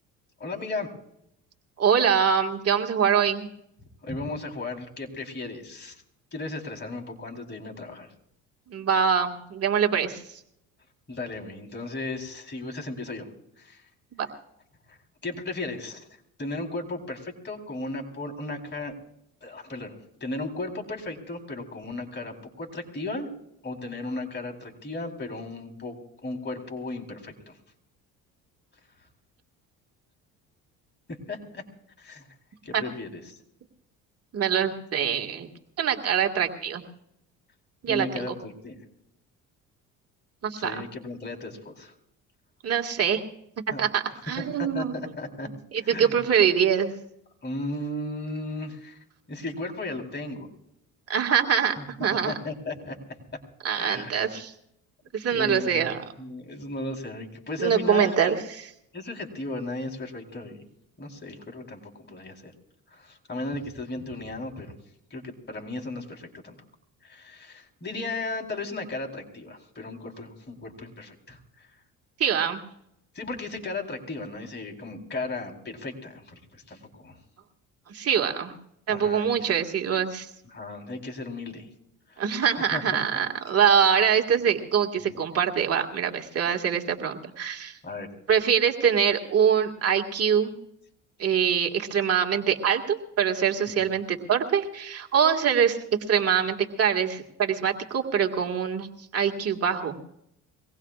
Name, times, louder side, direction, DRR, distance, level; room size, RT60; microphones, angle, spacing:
voice 1, 0.4-0.9 4.0-6.0 6.3-8.1 11.1-13.3 13.6-13.8 14.9-15.0 15.2-16.1 16.4-18.9 19.4-19.9 20.2-23.3 23.6-26.0 26.2-27.3 31.3-31.6 32.0-32.3 32.6-33.4 37.9-38.8 40.6-41.9 43.7-43.8 44.6-45.5 45.8-46.2 47.4-49.0 49.3-50.5 51.8-51.9 52.3-53.0 53.3-53.4 53.7-54.3 55.3-55.9 56.2-58.3 58.9-60.6 61.0-62.5 62.9-64.7 65.1-66.6 67.0-71.4 73.1-77.2 78.9-79.4 80.5-81.7 82.1-82.8 85.0-85.2 87.8-88.1, left 2 dB, 30° left, 2 dB, 3.8 m, -35 dB
voice 2, 1.8-3.5 8.7-10.2 14.1-14.3 32.7-32.8 34.3-35.5 35.8-36.8 37.8-38.4 40.4-40.9 42.6-43.2 43.8-44.9 45.4-46.9 51.1-52.3 53.6-54.5 55.1-56.0 57.6-58.4 72.2-72.6 77.9-78.5 78.9-80.3 82.2-87.8 88.3-90.6 91.2-95.8 96.1-98.9 99.1-100.0, right 7 dB, 45° right, 3 dB, 1.9 m, -24 dB
23.5 x 19.0 x 2.4 m, 0.76 s
supercardioid pair, 80°, 34 cm